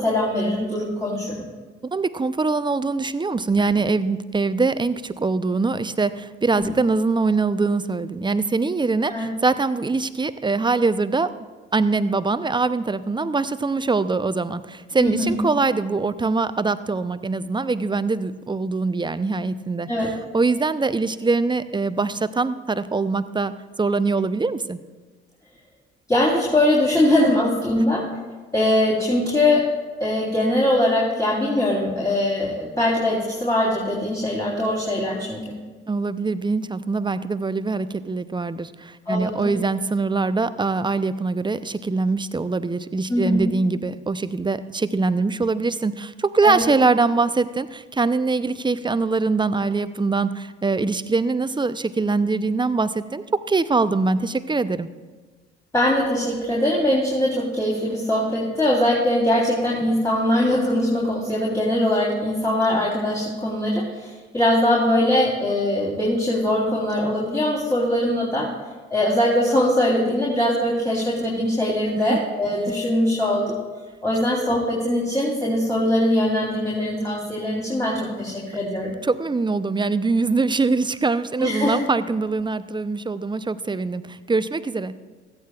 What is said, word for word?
selam veririm, durup konuşurum. Bunun bir konfor alanı olduğunu düşünüyor musun? Yani ev evde en küçük olduğunu, işte, birazcık da nazınla oynanıldığını söyledin. Yani senin yerine Evet. zaten bu ilişki, eee, hâlihazırda annen, baban ve abin tarafından başlatılmış oldu o zaman. Senin Hı için hı. kolaydı bu ortama adapte olmak en azından ve güvende d olduğun bir yer nihayetinde. Evet. O yüzden de ilişkilerini, eee, başlatan taraf olmakta zorlanıyor olabilir misin? Yani, hiç böyle düşünmedim aslında. Eee, çünkü, eee, genel olarak, yani, bilmiyorum, eee, belki de etkisi vardır dediğin şeyler doğru şeyler çünkü. Olabilir. Bilinçaltında belki de böyle bir hareketlilik vardır. Yani o Olabilir. yüzden sınırlar da, aaa, aile yapına göre şekillenmiş de olabilir. Hı hı. İlişkilerini dediğin gibi o şekilde şekillendirmiş olabilirsin. Çok güzel Evet. şeylerden bahsettin. Kendinle ilgili keyifli anılarından, aile yapından, eee, ilişkilerini nasıl şekillendirdiğinden bahsettin. Çok keyif aldım ben. Teşekkür ederim. Ben de teşekkür ederim. Benim için de çok keyifli bir sohbetti. Özellikle gerçekten insanlarla tanışma konusu ya da genel olarak insanlar, arkadaşlık konuları biraz daha böyle, eee, benim için zor konular olabiliyor ama sorularınla da, eee, özellikle son söylediğinle biraz böyle keşfetmediğim şeyleri de, eee, düşünmüş oldum. O yüzden sohbetin için, senin sorularını yönlendirmelerin, tavsiyelerin için ben çok teşekkür ediyorum. Çok memnun oldum. Yani gün yüzünde bir şeyleri çıkarmış, en azından farkındalığını arttırabilmiş olduğuma çok sevindim. Görüşmek üzere.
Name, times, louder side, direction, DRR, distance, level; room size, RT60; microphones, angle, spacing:
voice 1, 0.0-1.5 6.6-6.7 9.1-9.3 15.0-15.3 19.9-20.1 26.1-28.0 28.5-29.7 30.0-35.4 39.1-39.5 43.1-43.4 46.4-46.6 55.7-68.5 68.9-73.6 74.0-78.9 81.4-81.8, left 1 dB, 10° left, -6 dB, 3.5 m, -21 dB
voice 2, 1.9-11.3 11.7-23.5 23.8-24.8 35.9-54.9 72.0-72.2 79.0-84.9, right 3 dB, 15° right, 13 dB, 0.6 m, -23 dB
16.5 x 14.0 x 2.4 m, 1.3 s
hypercardioid pair, 45°, 29 cm